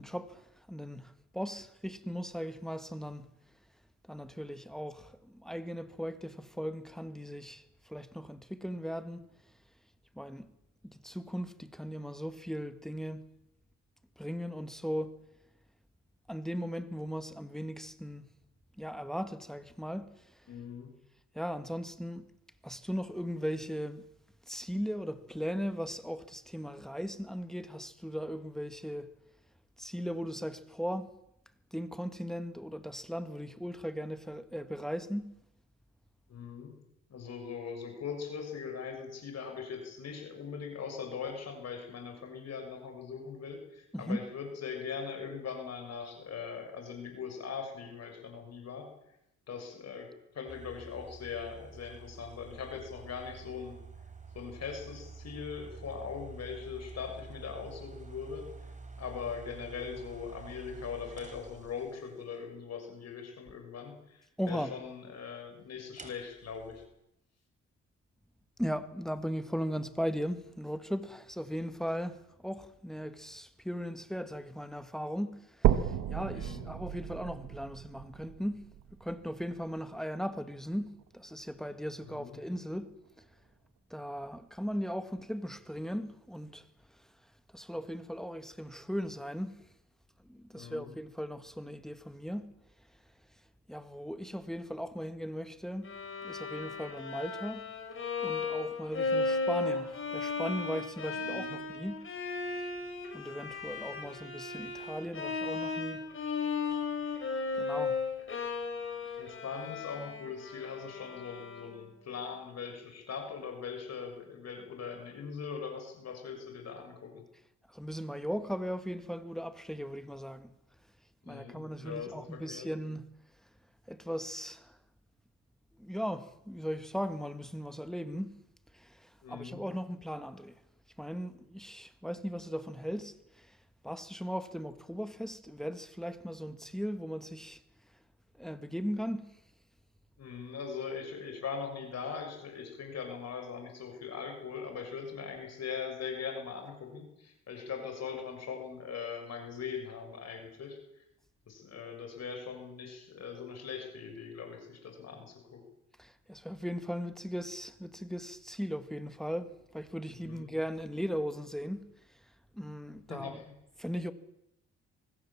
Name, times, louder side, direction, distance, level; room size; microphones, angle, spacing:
voice 1, 0.0-3.3 4.1-9.2 10.2-10.5 10.8-13.2 14.2-15.2 16.3-18.3 18.8-20.2 21.3-22.3 22.6-24.0 24.5-29.1 29.8-31.1 31.7-35.4 43.9-44.2 64.4-64.7 68.6-78.7 79.0-83.3 83.9-86.6 87.5-89.7 90.3-92.6 93.7-96.0 96.2-97.7 98.2-102.1 103.1-106.1 107.5-108.0 117.7-120.5 121.3-123.0 123.9-124.8 125.8-128.4 128.7-130.5 131.0-133.6 133.8-137.6 138.4-139.4 156.0-161.9 162.5-163.4 163.8-164.1, equal, ahead, 1.9 m, -38 dB
voice 2, 20.5-20.9 36.3-36.8 37.1-48.9 49.5-53.8 54.3-58.4 59.0-66.8 76.3-76.7 82.0-82.4 90.5-90.9 101.1-101.6 109.2-117.2 121.2-122.7 129.2-129.6 140.2-150.8 151.5-155.6 160.1-160.5 163.1-163.4, left 6 dB, 60° left, 7.1 m, -41 dB
sound 1, 50.5-62.2 65.9-66.9, right 4 dB, 25° right, 4.2 m, -49 dB
sound 2, 75.6-79.6 80.2-80.3 80.9-81.0 81.3-81.4 82.2-82.3, right 11 dB, 85° right, 1.8 m, -32 dB
Bowed string instrument, 95.8-111.9, left 4 dB, 45° left, 7.0 m, -35 dB
24.5 x 20.0 x 7.6 m
cardioid pair, 90°, 30 cm